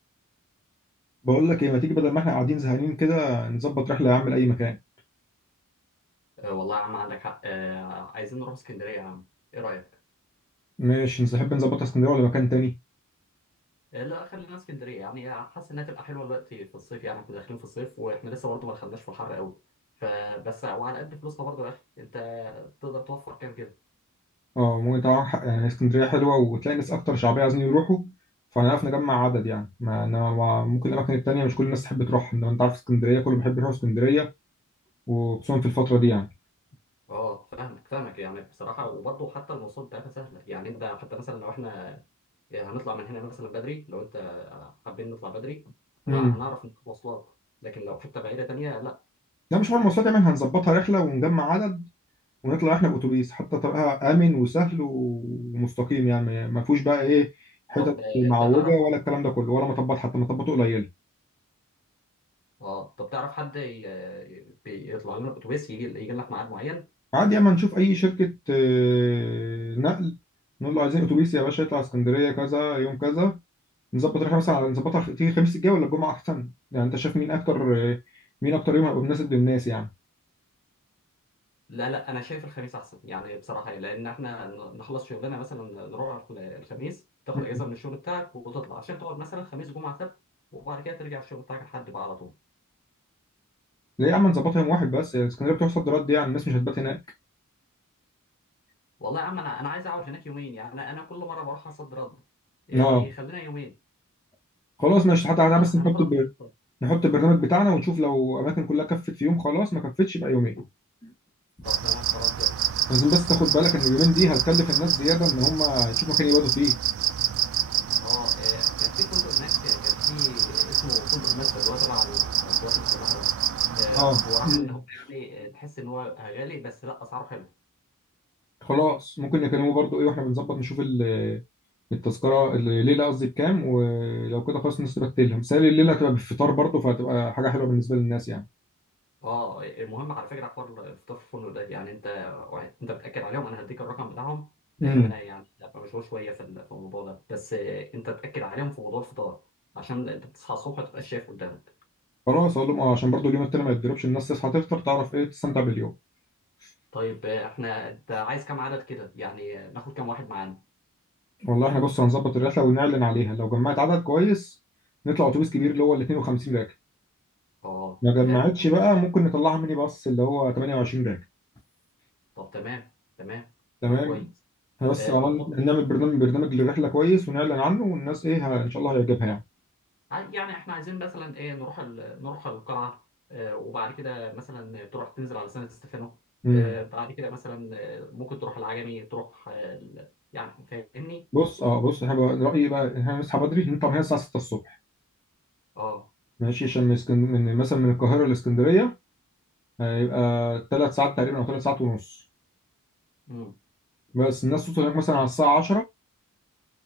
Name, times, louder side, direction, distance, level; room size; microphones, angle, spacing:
voice 1, 1.2-4.8 10.8-12.7 24.6-28.1 28.6-34.3 35.1-36.3 46.1-46.4 49.5-51.9 52.4-57.3 57.7-60.9 67.1-70.2 70.6-73.4 73.9-78.0 78.4-79.9 87.3-87.4 94.0-97.0 102.7-103.1 104.8-106.3 106.8-110.5 112.9-116.8 123.9-124.7 128.6-131.4 131.9-138.4 144.8-145.1 152.3-155.9 161.4-164.5 165.0-166.7 168.0-171.2 173.8-174.1 174.8-179.4 186.4-186.7 191.3-194.7 196.4-198.9 199.8-202.2 204.1-205.8, left 1 dB, 15° left, 0.6 m, -23 dB
voice 2, 6.4-9.3 9.5-9.9 13.9-19.6 20.0-23.7 37.1-42.0 42.5-45.7 46.1-47.3 47.6-49.0 57.8-58.7 62.6-66.9 81.7-90.2 90.5-92.3 99.0-102.2 102.7-103.7 105.5-106.5 110.6-110.7 111.6-112.6 118.0-123.3 123.8-127.5 139.2-144.5 144.8-149.4 149.7-151.6 156.9-160.6 167.6-168.5 172.4-172.9 173.2-173.5 173.8-174.3 174.9-175.5 180.1-183.0 183.3-186.1 186.5-191.3 195.7-196.1 203.3-203.6 205.2-205.3, left 2 dB, 45° left, 0.9 m, -34 dB
sound 1, 111.6-124.6, right 12 dB, 60° right, 0.3 m, -25 dB
2.9 x 2.2 x 2.5 m
head